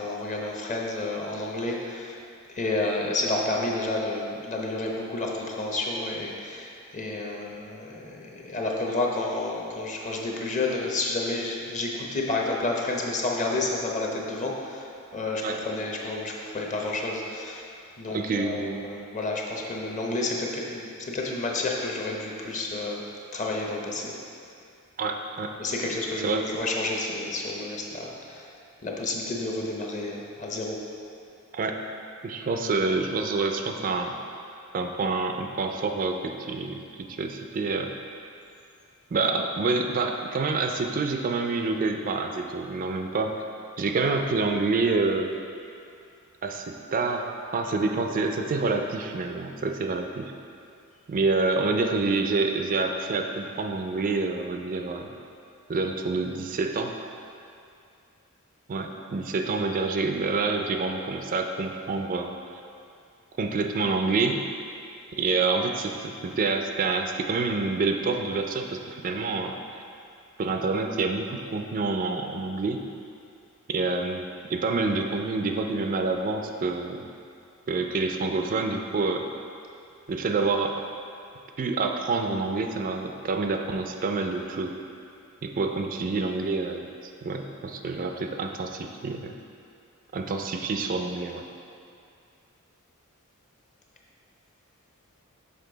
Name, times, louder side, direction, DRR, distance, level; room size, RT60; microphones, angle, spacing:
voice 1, 0.0-2.1 2.5-17.6 18.0-23.0 23.3-24.1 25.6-28.5 28.8-30.8, left 2 dB, 35° left, -1 dB, 0.8 m, -30 dB
voice 2, 18.1-18.8 25.0-25.5 26.2-26.5 31.5-31.8 32.2-34.1 34.7-36.8 37.1-37.9 39.1-43.5 43.8-45.3 46.4-50.3 51.1-55.1 55.7-56.9 58.7-62.3 63.4-64.4 65.1-69.6 70.4-72.8 73.7-77.1 77.7-79.3 80.1-80.8 81.6-84.7 85.4-86.9 87.2-89.3 90.1-91.4, right 3 dB, 40° right, 4 dB, 0.4 m, -27 dB
6.6 x 5.2 x 3.9 m, 2.5 s
head